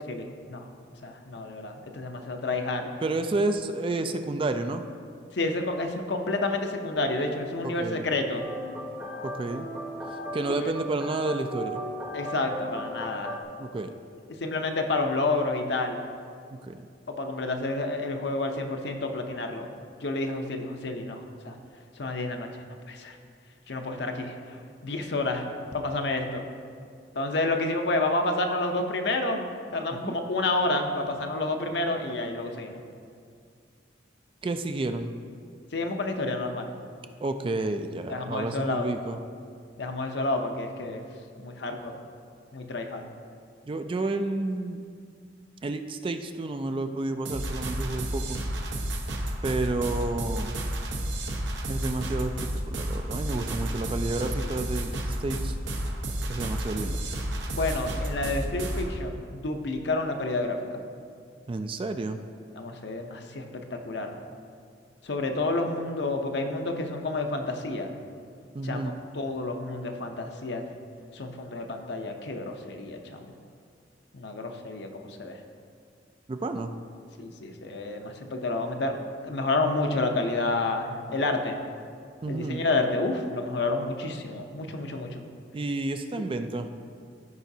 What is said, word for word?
Sí, no, o sea, no, de verdad, esto es demasiado tryhard. Pero eso es eh, secundario, ¿no? Sí, eso es, co- eso es completamente secundario, de hecho, es un Ok, universo secreto. ok. Que no depende para nada de la historia. Exacto, para nada. Ok, Es simplemente para los logros y tal. ok. O para completarse el, el juego al cien por ciento o platinarlo. Yo le dije a José, José, y no, o sea, son las diez de la noche, no puede ser. Yo no puedo estar aquí diez horas para pasarme esto. Entonces lo que hicimos fue, vamos a pasarnos los dos primeros, tardamos como una hora para pasarnos los dos primeros y ahí luego seguimos. ¿Qué siguieron? Seguimos con la historia normal. Ok, ya. Dejamos Ahora eso sí de me lado. ubico. Dejamos eso de lado porque es que es muy hardcore, muy tryhard. Yo, yo el Elite Stage dos no me lo he podido pasar, solamente jugué poco. Pero es demasiado espectacular, la verdad. A mí me gusta mucho la calidad gráfica de Stage. Es demasiado linda. Bueno, en la de Street Fiction duplicaron la calidad gráfica. ¿En serio? Vamos a ver, así espectacular. Sobre todo los mundos, porque hay mundos que son como de fantasía. Chamo, Ujú. todos los mundos de fantasía son fondos de pantalla. Qué grosería, chamo. Una grosería como se ve. ¿De pana? Sí, sí, se ve demasiado espectacular. Vamos a meter- mejoraron mucho la calidad, el arte. El diseño de Ujú. arte, uff, lo mejoraron muchísimo. Mucho, mucho, mucho. ¿Y está en venta?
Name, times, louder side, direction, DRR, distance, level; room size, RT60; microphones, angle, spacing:
voice 1, 0.1-0.7 1.0-2.9 5.3-8.5 10.6-10.7 12.1-13.5 14.3-16.0 17.1-19.7 20.0-21.5 22.0-22.5 22.9-23.2 23.7-24.6 24.8-25.5 25.7-26.4 27.2-29.4 29.7-32.8 35.7-36.7 38.1-38.9 39.8-41.0 41.4-42.0 42.5-43.0 57.5-60.8 62.6-64.2 65.0-67.9 68.6-70.7 71.1-73.3 74.1-75.4 77.2-81.6 82.3-85.2, left 2 dB, 65° left, 4 dB, 0.7 m, -29 dB
voice 2, 3.0-4.8 7.6-8.1 9.2-9.7 10.3-11.8 13.6-13.9 16.5-16.9 30.0-30.1 34.4-35.1 37.2-39.2 43.7-44.8 45.6-48.4 49.4-50.5 51.7-52.3 52.7-55.5 56.3-57.0 61.5-62.2 68.5-68.9 76.3-76.7 82.2-82.6 85.5-86.7, right 2 dB, 30° right, 8 dB, 0.3 m, -30 dB
sound 1, 8.4-13.4, equal, 5° right, 0.7 m, -36 dB
sound 2, 47.3-59.0, right 1 dB, 85° right, 0.9 m, -31 dB
14.5 x 4.9 x 2.7 m, 2.2 s
head